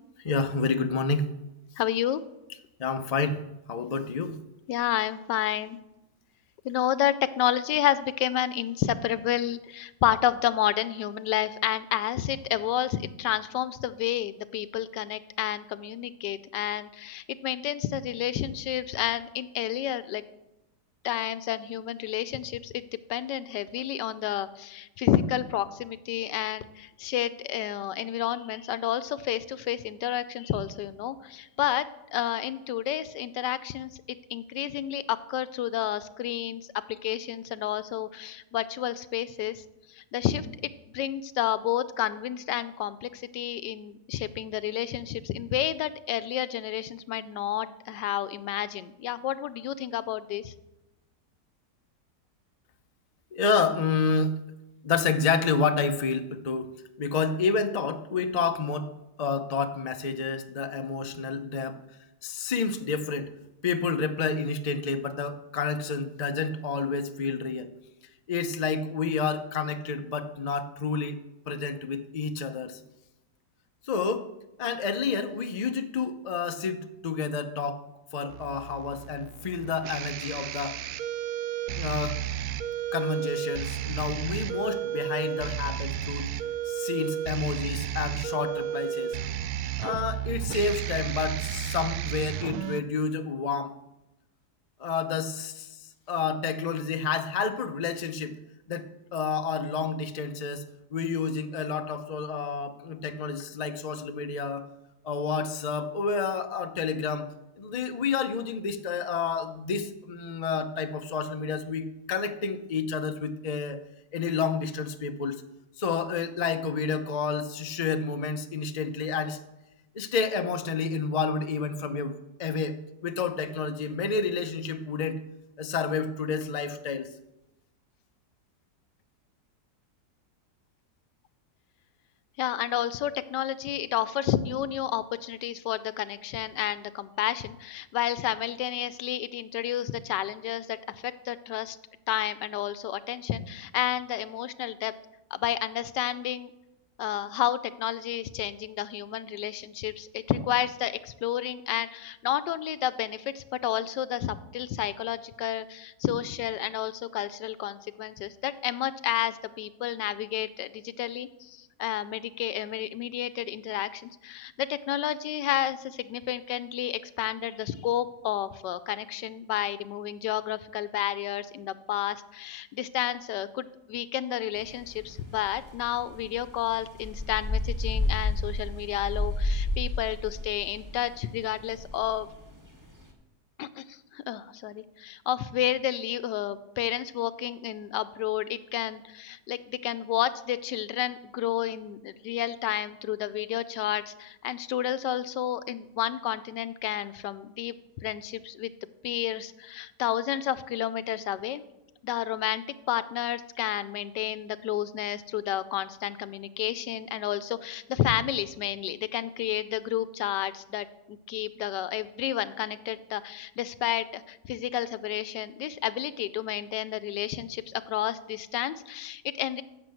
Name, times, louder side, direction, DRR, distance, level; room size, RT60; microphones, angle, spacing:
voice 1, 0.2-1.3 2.8-3.4 3.7-4.4 53.3-54.4 54.8-56.7 57.0-58.9 59.2-61.8 62.2-63.3 63.6-67.7 68.3-71.2 71.5-72.8 73.8-74.3 74.6-77.8 78.1-80.8 81.8-82.2 82.9-86.3 86.6-89.2 89.8-93.7 94.8-95.8 96.1-98.3 98.7-100.6 100.9-104.7 105.0-107.3 107.6-113.8 114.1-115.4 115.8-119.4 119.9-125.2 125.6-127.1, left 5 dB, 55° left, 7 dB, 0.4 m, -29 dB
voice 2, 1.8-2.2 4.7-5.8 6.6-20.2 21.0-31.9 32.1-50.5 132.4-141.8 142.1-144.9 145.3-146.5 147.0-182.3 183.6-198.7 199.0-201.6 202.0-219.6, left 12 dB, 90° left, 15 dB, 1.2 m, -30 dB
sound 1, 78.3-92.8, right 11 dB, 70° right, 1.0 m, -33 dB
sound 2, 174.6-183.1, left 2 dB, 10° right, 1.6 m, -31 dB
10.5 x 7.4 x 7.7 m, 0.95 s
omnidirectional pair, 1.9 m